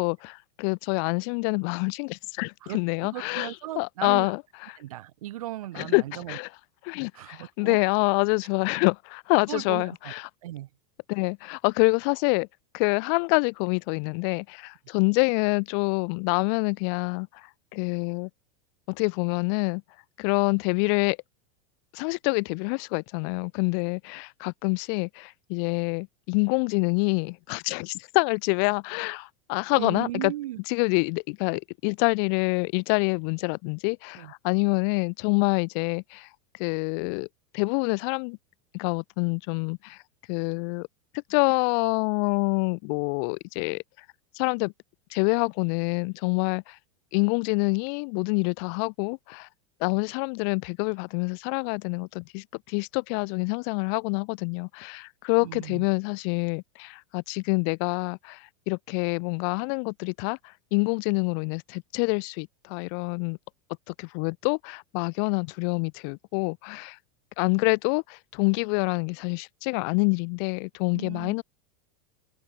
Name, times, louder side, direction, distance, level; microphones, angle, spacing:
voice 1, 0.0-4.4 5.8-6.5 6.8-10.2 11.1-12.5 12.7-17.4 17.7-18.3 18.9-19.8 20.2-21.2 21.9-30.3 30.7-36.3 36.6-37.3 37.5-38.4 38.7-40.0 40.3-40.9 41.3-43.8 44.4-44.7 45.1-46.8 47.1-49.5 49.8-60.4 60.7-63.4 63.9-67.0 67.4-71.4, left 40 dB or more, 45° left, 0.5 m, -26 dB
voice 2, 2.6-4.3 4.8-6.4 7.1-7.8 9.5-10.1 10.4-10.7 29.8-30.6 34.2-34.3 55.4-55.8 70.9-71.4, right 14 dB, 80° right, 3.1 m, -36 dB
supercardioid pair, 155°, 18 cm